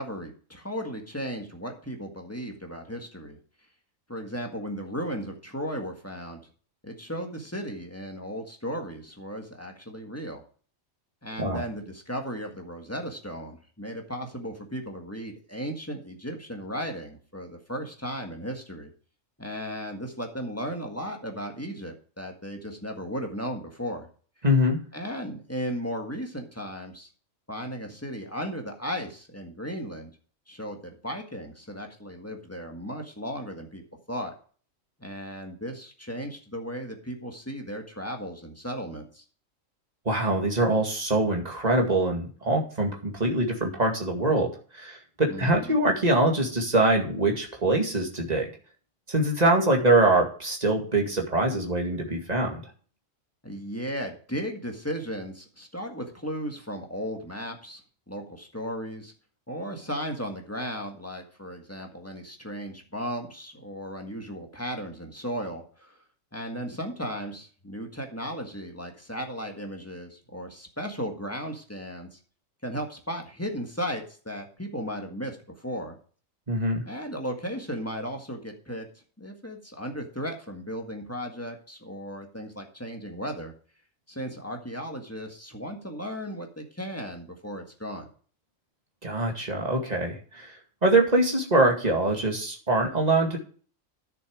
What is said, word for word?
discovery totally changed what people believed about history. For example, when the ruins of Troy were found, it showed the city in old stories was actually real. And Wow. then the discovery of the Rosetta Stone made it possible for people to read ancient Egyptian writing for the first time in history. And this let them learn a lot about Egypt that they just never would have known before. Hmm. And in more recent times, finding a city under the ice in Greenland showed that Vikings had actually lived there much longer than people thought. And this changed the way that people see their travels and settlements. Wow, these are all so incredible and all from completely different parts of the world. But how Hmm. do archaeologists decide which places to dig? Since it sounds like there are still big surprises waiting to be found. Yeah, dig decisions start with clues from old maps, local stories, or signs on the ground, like, for example, any strange bumps or unusual patterns in soil. And then sometimes new technology like satellite images or special ground scans can help spot hidden sites that people might have missed before. Hmm. And a location might also get picked if it's under threat from building projects or things like changing weather, since archaeologists want to learn what they can before it's gone. Gotcha. Okay. Are there places where archaeologists aren't allowed to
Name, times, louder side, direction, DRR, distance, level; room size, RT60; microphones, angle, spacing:
voice 1, 0.0-3.4 4.1-6.4 6.8-10.4 11.2-18.9 19.4-24.1 24.9-27.1 27.5-30.1 30.5-33.8 34.1-34.3 35.0-39.2 45.3-45.8 53.4-57.8 58.1-59.1 59.5-66.0 66.3-72.2 72.6-76.0 76.9-78.8 79.2-83.5 84.1-88.1, equal, 10° left, 2 dB, 1.7 m, -35 dB
voice 2, 24.4-24.8 40.1-48.5 49.1-52.6 76.5-76.8 89.0-90.5 90.8-93.4, right 2 dB, 30° right, 1 dB, 2.2 m, -24 dB
10.5 x 6.9 x 4.9 m, 0.43 s
omnidirectional pair, 1.4 m